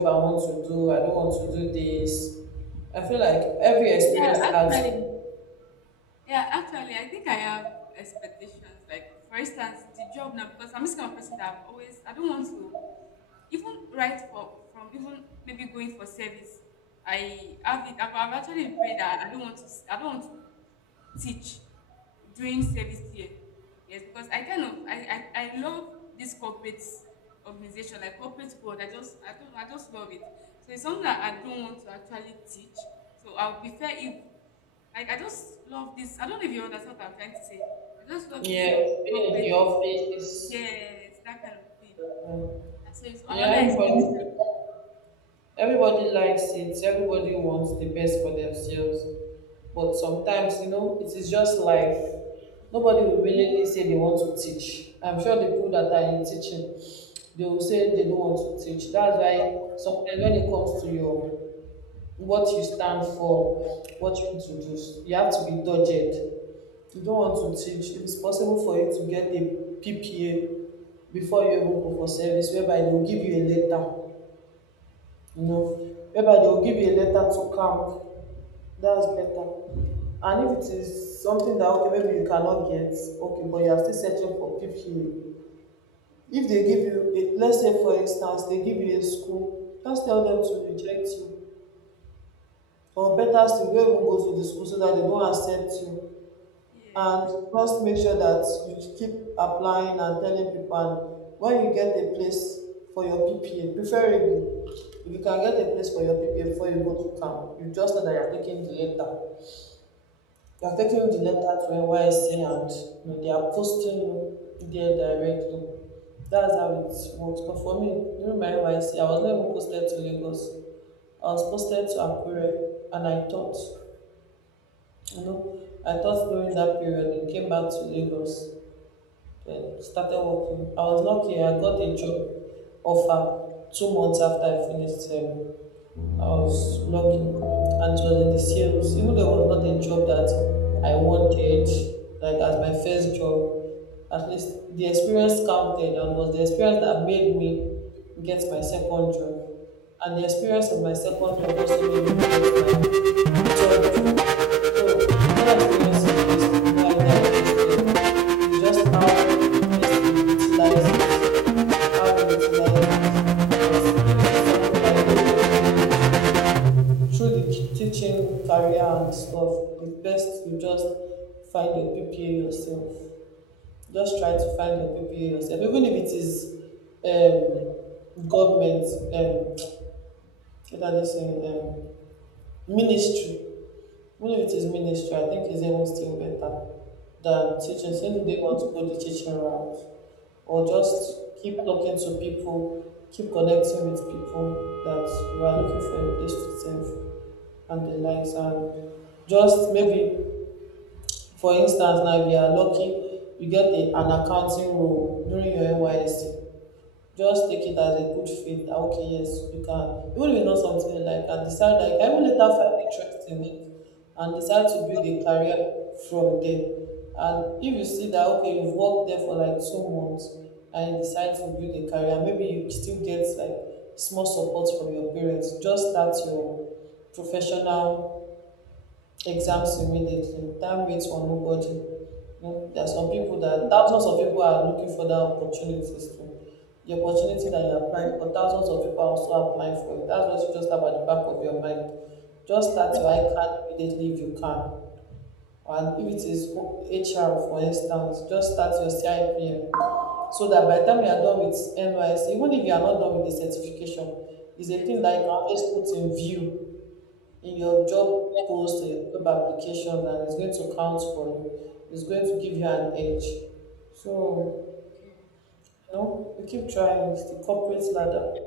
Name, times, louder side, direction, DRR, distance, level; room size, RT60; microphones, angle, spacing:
voice 1, 0.0-2.3 2.9-4.9 18.8-18.9 38.4-38.8 39.1-40.5 42.0-42.4 43.3-44.0 45.6-49.0 49.7-51.9 52.7-57.1 57.3-59.4 60.1-61.3 62.2-63.5 64.0-64.2 64.5-66.0 66.9-69.5 69.8-70.4 71.1-73.8 75.3-75.6 76.1-77.8 78.8-79.8 80.2-80.9 81.2-82.9 83.2-85.1 86.3-89.5 89.8-91.3 93.0-96.0 96.9-101.0 101.4-102.6 103.0-104.4 105.0-106.9 107.2-109.1 109.5-109.7 110.6-114.2 114.6-115.6 116.3-120.5 121.2-122.5 122.9-123.7 125.1-125.4 125.8-128.4 129.5-129.6 129.9-132.2 132.8-133.3 133.7-135.4 136.2-137.3 137.8-140.3 140.8-141.8 142.2-143.4 144.1-144.4 144.7-147.6 148.2-149.3 150.0-152.8 153.5-154.2 154.8-157.8 158.4-159.3 159.7-161.2 161.9-163.0 163.6-166.4 167.1-169.5 169.8-170.8 171.5-172.8 173.9-176.4 177.0-177.6 178.2-178.8 179.1-179.5 180.7-181.8 182.7-183.3 184.2-186.5 187.2-189.6 190.5-191.1 191.4-192.6 193.2-194.5 194.8-196.3 196.6-196.8 197.7-198.6 199.3-200.1 201.1-202.9 203.4-206.3 207.2-209.4 209.7-209.9 210.1-212.7 213.3-213.5 214.2-215.6 216.0-216.6 217.1-220.3 220.7-223.5 224.0-226.5 227.2-228.0 229.2-231.8 232.4-235.3 235.6-236.3 236.8-241.8 242.5-244.6 245.7-254.1 254.6-256.5 257.4-258.1 258.5-261.4 261.9-263.3 264.0-264.5 265.9-266.1 266.5-267.2 267.5-268.3, right 3 dB, 50° right, 2 dB, 2.5 m, -24 dB
voice 2, 4.1-5.0 6.3-7.7 7.9-8.1 8.4-9.0 9.3-12.7 13.5-14.5 14.7-16.4 17.0-19.6 19.9-20.2 21.2-21.6 22.2-23.3 23.9-25.9 26.2-26.7 27.4-30.2 30.7-32.8 33.2-34.1 34.9-37.6 38.1-38.8 39.1-39.4 40.5-41.9 43.0-44.0 59.4-59.5 63.6-63.7 96.7-97.1 110.8-110.9 112.3-112.5 126.5-126.6 140.7-140.8 155.9-156.0 159.0-159.1 179.6-179.7 187.9-188.0 199.8-199.9 205.7-206.0 212.0-212.1 212.8-212.9 214.9-215.0 233.0-233.1 242.9-243.0 254.7-254.9 258.3-258.4 265.0-265.2, left 11 dB, 60° left, 10 dB, 1.0 m, -33 dB
sound 1, 136.0-141.8, left 7 dB, 20° left, 1.2 m, -24 dB
sound 2, 151.1-169.3, right 9 dB, 25° right, 0.4 m, -20 dB
Wind instrument woodwind instrument, 193.3-197.7, right 7 dB, 5° right, 2.5 m, -36 dB
13.0 x 13.0 x 2.9 m, 1.1 s
cardioid pair, 175°, 0 cm